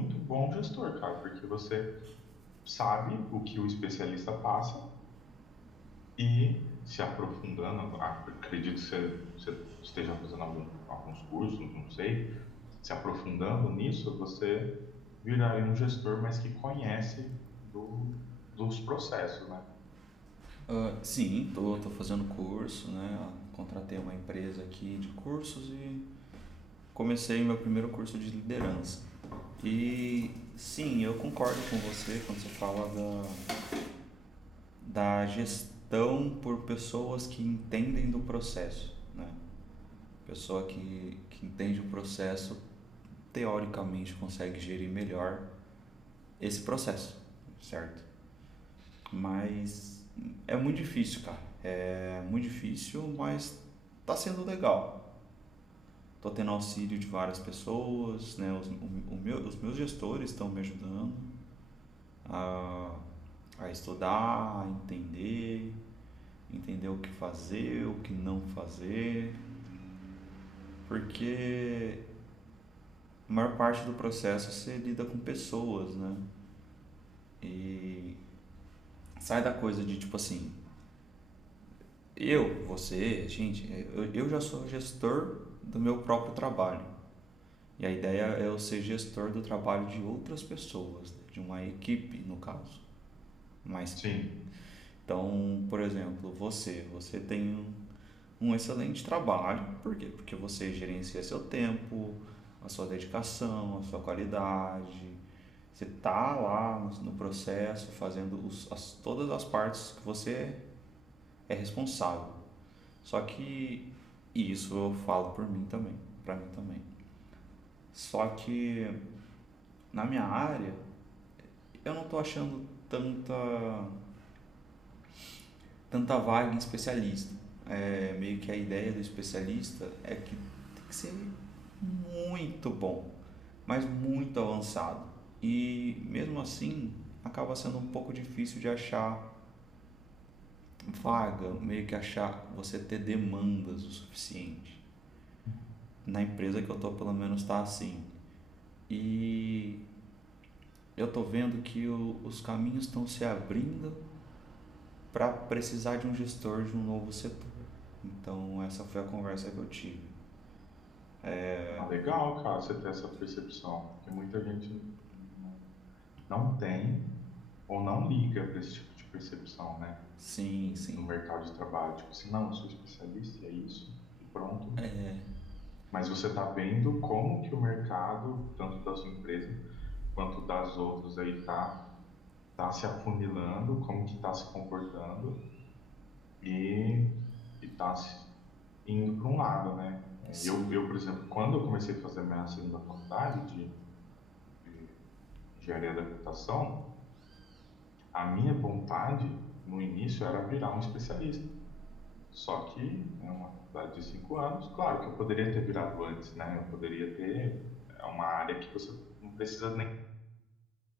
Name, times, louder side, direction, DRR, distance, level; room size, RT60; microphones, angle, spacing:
voice 1, 0.0-1.9 2.7-4.8 6.2-12.4 12.8-14.7 15.2-17.4 17.7-18.2 18.5-19.6 94.0-94.3 145.5-145.6 161.7-165.7 166.3-167.1 167.7-168.8 169.1-170.0 170.6-174.9 175.9-179.6 180.2-181.7 182.6-185.4 186.4-187.2 187.6-188.2 188.9-193.7 194.6-194.9 195.6-196.7 198.1-199.4 199.7-201.4 202.3-207.6 207.9-209.8, left 5 dB, 85° left, 7 dB, 0.5 m, -35 dB
voice 2, 20.7-26.0 27.0-29.0 29.6-30.3 30.6-33.4 34.9-35.6 35.9-38.7 39.1-39.3 40.3-41.1 41.6-42.5 43.3-45.4 46.4-47.1 47.7-47.9 49.1-49.7 50.2-53.5 54.1-54.8 56.2-61.2 62.3-63.0 63.6-65.7 66.5-69.3 69.9-70.3 70.9-72.0 73.3-76.2 77.4-78.1 79.3-80.5 82.2-85.3 85.7-86.8 87.8-91.0 91.3-92.6 93.7-93.9 95.1-97.7 98.4-102.1 102.6-105.1 106.0-110.5 111.5-112.3 113.1-113.8 114.4-115.9 116.3-116.8 118.0-119.0 119.9-120.8 121.9-122.6 122.9-123.9 125.2-125.3 125.9-127.2 127.7-130.2 130.9-131.3 131.8-133.0 133.7-135.0 135.4-136.9 137.3-139.2 140.8-143.8 144.2-144.5 146.1-148.0 148.9-149.8 151.0-154.0 155.1-157.3 158.3-160.0 161.2-161.8 170.3-171.1 174.8-175.2 190.3-190.9, right 3 dB, 40° right, 7 dB, 0.5 m, -35 dB
sound 1, 27.6-27.9 28.2-28.3 28.6-29.0 29.3-33.9, equal, 10° left, 1.2 m, -45 dB
4.7 x 4.6 x 2.4 m, 0.95 s
cardioid pair, 90°, 0 cm